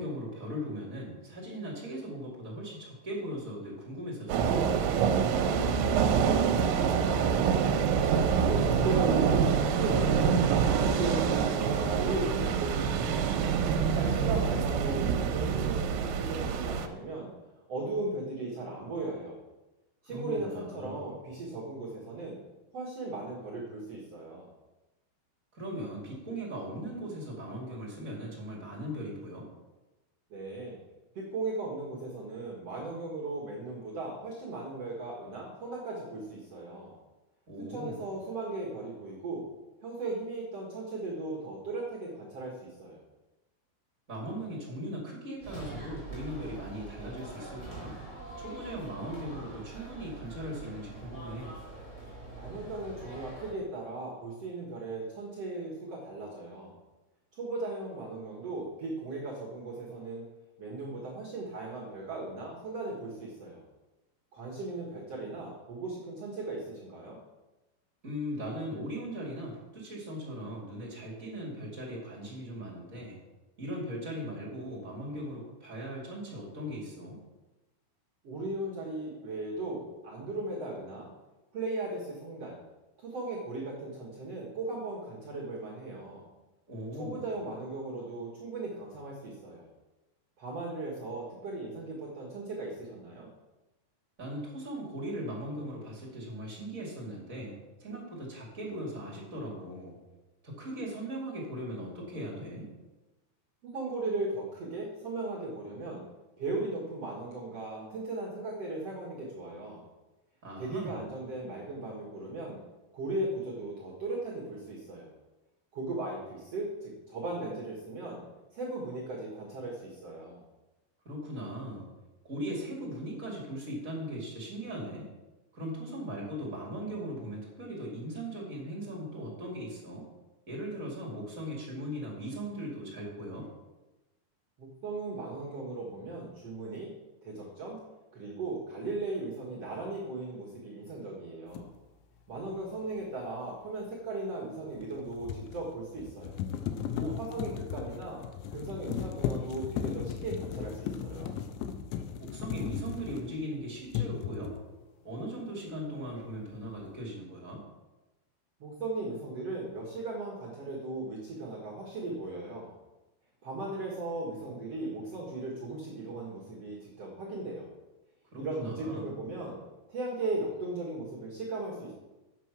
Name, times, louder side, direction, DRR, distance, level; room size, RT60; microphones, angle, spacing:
voice 1, 0.0-4.8 5.3-7.3 20.1-21.0 25.5-29.5 37.5-38.0 44.1-48.0 48.4-51.5 68.0-73.2 73.6-77.2 86.7-87.2 94.2-100.0 100.4-102.7 110.4-111.0 121.0-121.9 122.2-125.1 125.5-130.0 130.5-133.5 146.9-147.3 152.2-154.5 155.0-157.6 168.3-169.1, equal, 30° right, -3 dB, 1.5 m, -39 dB
sound 1, 4.3-16.9, right 7 dB, 85° right, 3.0 m, -26 dB
voice 2, 8.4-10.5 10.8-13.4 13.9-17.3 17.7-19.4 20.0-22.4 22.7-24.5 30.3-30.8 31.1-36.9 37.7-39.5 39.8-43.0 52.3-56.7 57.3-60.3 60.6-63.6 64.3-67.2 78.2-81.1 81.5-82.6 83.0-86.3 87.0-89.7 90.4-93.3 103.6-106.0 106.4-109.8 110.6-112.6 112.9-115.1 115.7-118.2 118.5-120.4 134.6-136.9 137.2-137.8 138.1-141.7 142.3-146.4 147.2-148.2 148.5-151.4 158.6-162.7 163.4-167.7 168.4-169.6 169.9-171.9, right 2 dB, 65° right, -4 dB, 1.5 m, -37 dB
sound 2, 45.4-53.5, right 2 dB, 5° left, 3.3 m, -44 dB
sound 3, 141.5-141.7 144.8-153.5 153.9-154.7, left 8 dB, 85° left, 2.9 m, -36 dB
8.2 x 7.8 x 6.1 m, 1.1 s
omnidirectional pair, 5.4 m